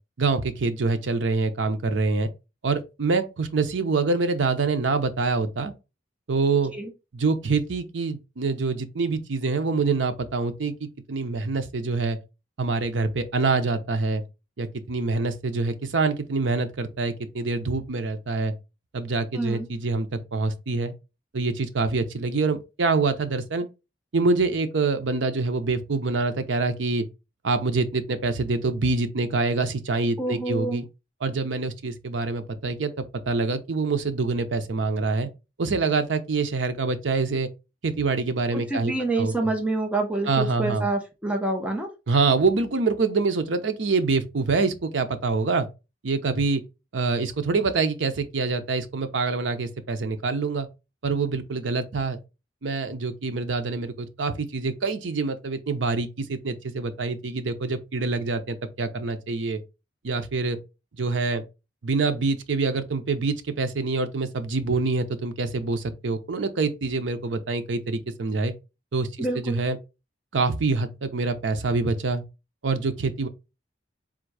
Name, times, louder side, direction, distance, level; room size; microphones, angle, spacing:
voice 1, 0.2-2.3 2.6-5.7 6.3-6.7 7.1-12.2 12.6-14.2 14.6-18.5 18.9-20.9 21.3-23.7 24.1-27.1 27.4-30.9 31.2-32.9 33.3-35.3 35.6-37.5 37.8-39.5 40.3-40.9 42.1-45.7 46.0-46.6 46.9-50.7 51.0-52.2 52.6-59.6 60.0-60.6 61.0-61.4 61.8-68.5 68.9-69.1 69.4-69.8 70.3-72.2 72.6-73.3, right 3 dB, 85° right, 0.6 m, -25 dB
voice 2, 19.3-19.7 30.2-30.8 38.7-41.9 69.2-69.6, right 2 dB, 5° right, 0.7 m, -27 dB
3.7 x 2.6 x 4.6 m
head